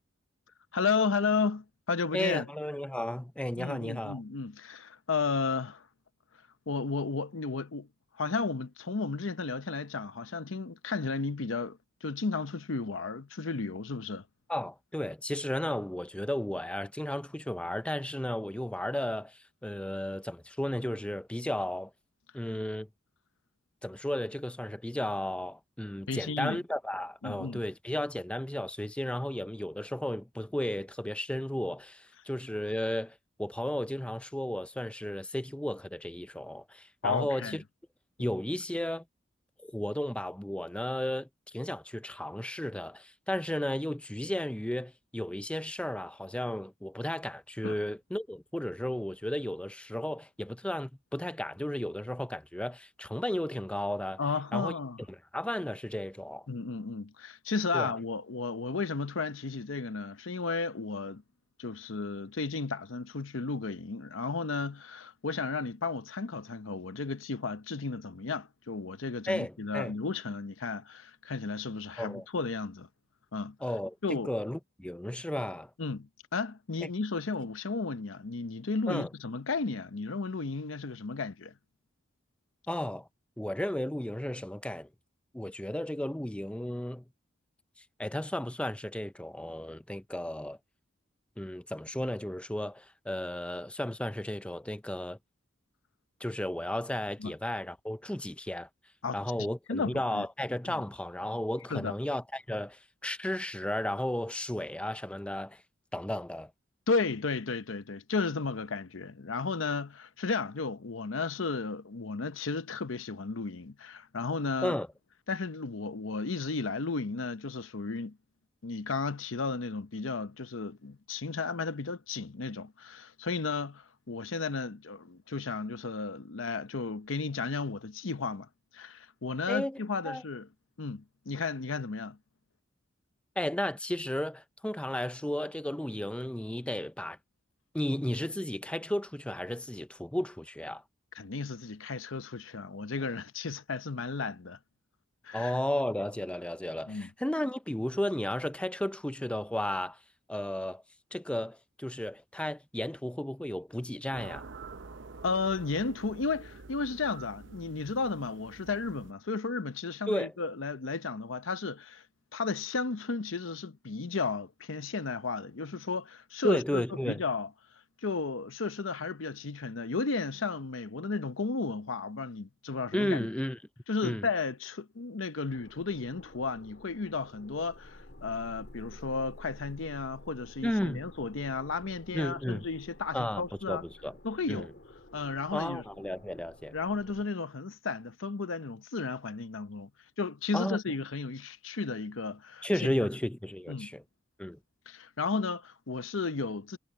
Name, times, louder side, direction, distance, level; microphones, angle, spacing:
voice 1, 0.7-2.5 3.6-5.9 6.7-7.9 8.2-14.2 26.1-26.6 27.2-27.6 37.0-37.6 47.6-47.8 54.2-55.0 56.5-61.2 61.6-72.9 73.3-73.6 74.0-74.3 75.8-81.5 97.2-97.3 99.0-100.3 100.7-100.8 101.7-101.9 106.9-114.8 115.3-118.2 118.6-128.5 128.7-130.5 130.8-132.2 141.1-144.6 145.2-145.6 146.9-147.1 155.2-162.0 162.3-167.5 168.0-173.3 173.9-183.8 184.2-184.7 185.1-185.8 186.7-189.9 190.2-193.1 193.7-193.9 194.9-196.8, left 4 dB, 85° left, 0.8 m, -33 dB
voice 2, 2.1-4.2 14.5-21.9 22.3-22.9 23.8-37.6 38.2-39.0 39.6-41.3 41.5-54.2 54.5-54.7 55.3-56.5 57.7-57.9 69.3-69.9 72.0-72.2 73.6-75.7 78.9-79.1 82.7-83.1 83.4-84.9 85.3-87.0 88.0-90.6 91.4-95.2 96.2-98.7 99.1-105.6 105.9-106.5 114.6-114.9 129.5-129.8 130.0-130.2 133.4-137.2 137.7-140.8 145.3-150.0 150.3-150.8 151.1-154.4 160.1-160.3 166.4-167.2 172.9-173.6 174.0-174.3 180.6-181.0 182.1-182.7 183.1-184.1 184.5-184.7 185.5-186.8 190.5-190.8 192.6-194.0 194.4-194.6, left 1 dB, 5° left, 0.5 m, -34 dB
sound 1, 154.1-159.1, right 4 dB, 65° right, 0.8 m, -48 dB
sound 2, 175.5-187.3, left 1 dB, 55° left, 2.9 m, -52 dB
head